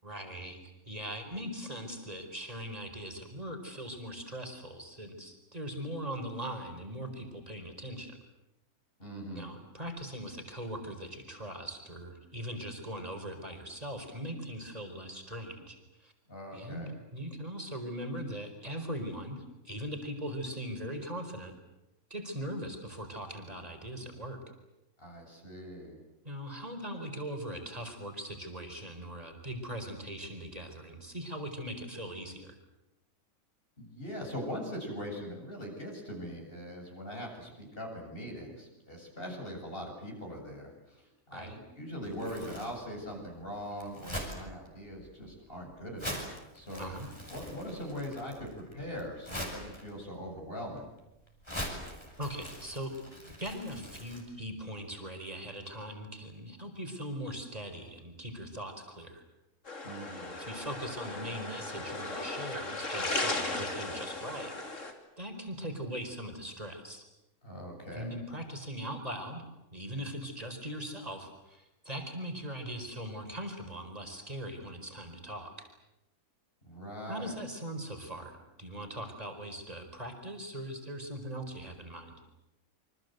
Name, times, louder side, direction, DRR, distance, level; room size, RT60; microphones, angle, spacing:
voice 1, 0.0-8.2 9.3-16.1 16.5-21.5 22.1-24.4 26.2-32.6 41.3-41.6 46.8-47.1 52.2-52.9 53.3-59.2 60.2-64.5 65.2-67.0 67.9-69.4 69.7-75.7 77.1-82.1, equal, 25° right, 5 dB, 4.9 m, -40 dB
voice 2, 9.0-9.5 16.3-16.9 25.0-26.0 33.8-46.2 46.5-46.9 47.3-50.9 59.8-60.3 67.4-68.1 76.6-77.3, equal, 35° left, 1 dB, 8.4 m, -41 dB
Crumpling crinkling, 42.0-54.2, equal, 15° left, 5.9 m, -44 dB
sound 1, 59.7-64.9, left 2 dB, 55° left, 3.4 m, -36 dB
27.5 x 25.5 x 8.1 m, 0.92 s
omnidirectional pair, 1.6 m